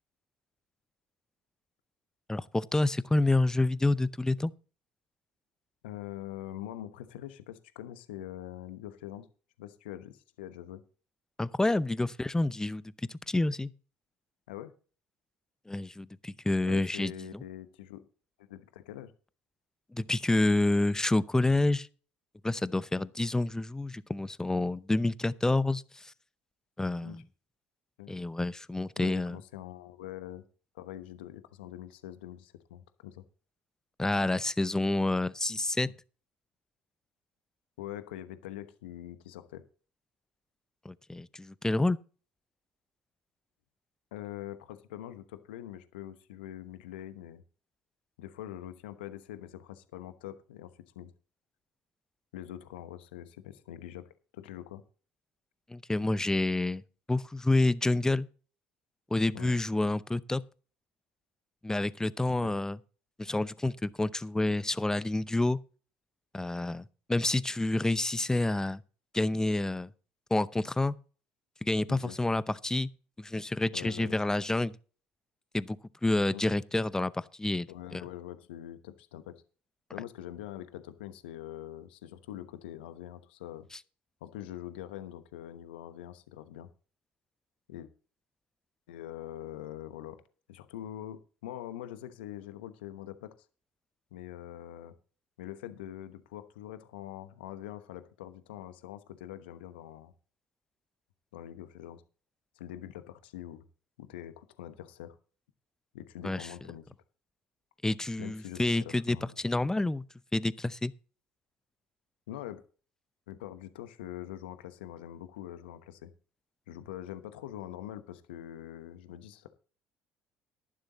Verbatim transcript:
Alors pour toi, c'est quoi le meilleur jeu vidéo de tous les temps? Heu, moi, mon préféré, je sais pas si tu connais, c'est, heu, League of Legends. Je sais pas si tu as si tu y as déjà joué? Incroyable, League of Legends, j'y joue depuis tout petit aussi. Ah ouais? Ouais, j'y joue depuis Ouais, que j'ai dix ans. c'est tu joues depuis que tu quel âge? Depuis que je suis au collège. Donc là, ça doit faire dix ans que je joue. J'ai commencé en deux mille quatorze. Euh, OK. OK. et ouais, je suis Moi, monté. j'ai euh, commencé en ouais, pareil, j'ai j'ai commencé en deux mille seize-deux mille dix-sept, moi, un truc comme ça. à la saison euh, six sept. Ouais, quand il y avait Talia qui qui sortait. Ok, tu joues quel rôle? Heu, principalement, je joue top lane, mais je peux aussi jouer mid lane et des fois, je joue aussi un peu A D C, mais c'est principalement top et ensuite mid. Les autres, en vrai, c'est c'est c'est négligeable. Toi, tu joues quoi? Ok, moi j'ai beaucoup joué jungle. Au Ouais, début, je jouais un peu top. Mais avec le temps, OK. euh, je me suis rendu compte que quand tu jouais sur la ligne du haut, Euh, même si tu réussissais à gagner euh, ton un contre un, tu gagnais pas Ouais. forcément la partie. Donc je me suis Ouais, redirigé ouais. vers la jungle. T'es beaucoup plus euh, Ouais. directeur dans la partie. Et donc, Ouais, euh, ouais, je vois, tu as plus d'impact. Ouais, ouais. moi, ce que j'aime bien avec la top lane, c'est euh, c'est surtout le côté un v un, tout ça. En plus, je joue Garen, donc euh, niveau un v un, c'est grave bien. Et, et euh, voilà. Et surtout, moi, moi, je sais que c'est- j'ai le rôle qui a le moins d'impact, mais, euh, mais le fait de, de pouvoir toujours être en, en un v un, enfin, la plupart du temps, hein, c'est vraiment ce côté-là que j'aime bien dans, dans League of Legends. C'est le début de la partie où, où tu es contre ton adversaire et tu Ouais, dépends je moins de suis ton d'accord. équipe. Et Même tu si je sais fais qu'à la que des fin. parties normales ou tu fais des classés? Non, la plupart du temps, je, je joue en classé. Moi, j'aime beaucoup euh, jouer en classé. Je joue pas, j'aime pas trop jouer en normal parce que je me dis ça.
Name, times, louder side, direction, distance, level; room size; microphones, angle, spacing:
voice 1, 2.3-4.5 11.4-12.8 13.1-13.7 15.7-17.4 19.9-21.9 22.4-26.1 26.8-27.2 28.1-29.4 34.0-35.9 40.8-42.0 55.7-56.8 57.1-58.3 59.1-60.4 61.6-62.8 63.2-65.6 66.3-68.8 69.1-69.9 70.3-71.0 71.6-72.9 73.2-74.7 75.5-75.8 76.0-78.0 106.2-106.5 107.8-110.0 110.3-110.9, left 2 dB, 10° left, 0.7 m, -28 dB
voice 2, 5.8-9.3 9.6-10.8 14.5-14.7 16.6-18.0 18.5-19.1 27.0-27.2 28.0-28.1 29.0-30.4 30.7-33.2 37.8-39.6 44.1-47.4 48.2-51.1 52.3-54.0 54.3-54.8 59.3-59.6 62.4-62.5 71.9-72.2 73.7-74.2 76.3-76.6 77.7-79.4 79.9-83.7 84.2-86.7 87.7-87.9 88.9-90.2 90.5-93.3 94.1-94.9 95.4-100.1 101.3-102.0 102.6-103.6 104.0-105.1 105.9-106.8 108.2-109.4 112.3-112.6 113.3-116.1 116.7-119.5, left 12 dB, 75° left, 1.0 m, -44 dB
13.5 x 11.5 x 3.0 m
hypercardioid pair, 60°, 6 cm